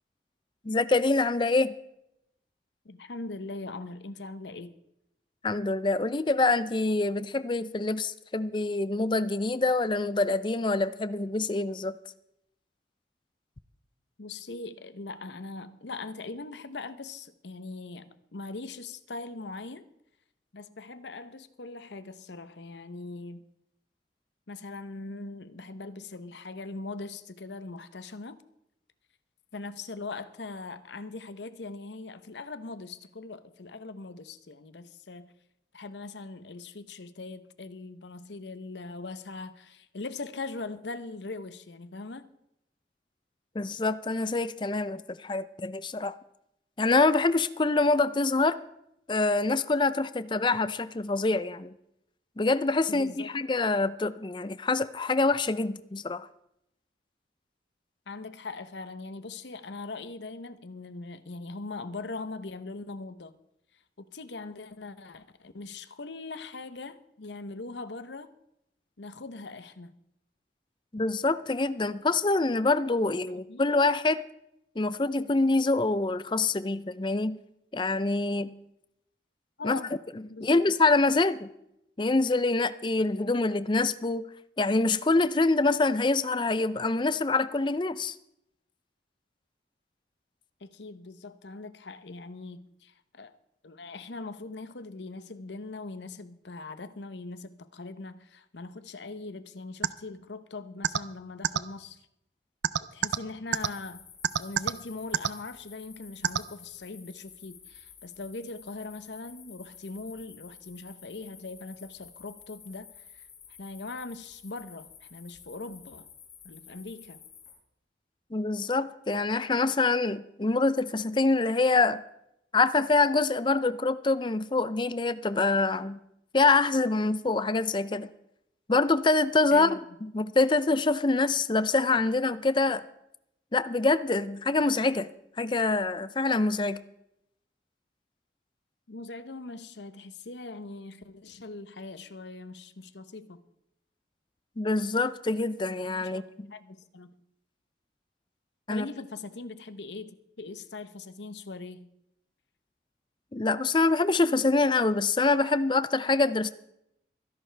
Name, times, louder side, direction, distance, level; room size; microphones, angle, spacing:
voice 1, 0.6-1.7 5.4-12.0 43.5-46.1 46.8-48.6 49.1-51.7 52.4-56.3 70.9-74.2 74.8-77.4 77.7-78.5 79.6-79.8 80.4-81.5 82.0-84.2 84.6-88.1 118.3-122.0 122.5-126.0 126.3-128.1 128.7-132.8 133.5-135.1 135.4-136.8 144.6-146.5 148.7-148.9 153.3-156.5, left 3 dB, 25° left, 0.5 m, -25 dB
voice 2, 2.8-4.8 14.2-19.8 20.5-23.4 24.5-28.4 29.5-35.3 35.7-42.3 52.9-53.3 58.1-63.4 64.0-68.3 69.0-70.0 71.0-71.1 73.3-73.7 79.6-79.9 80.3-80.6 90.6-93.4 93.6-102.1 102.8-104.0 104.4-113.2 113.5-116.1 116.4-117.2 129.5-129.8 138.9-143.4 146.0-146.2 146.5-147.2 148.7-151.9, left 3 dB, 75° left, 0.9 m, -41 dB
sound 1, 99.8-99.9 100.8-101.0 101.4-101.6 102.6-103.2 103.5-103.7 104.2-104.7 105.1-105.3 106.2-106.4, right 8 dB, 85° right, 0.5 m, -24 dB
sound 2, 103.5-117.5, left 7 dB, 45° left, 6.1 m, -51 dB
23.5 x 11.5 x 3.4 m
head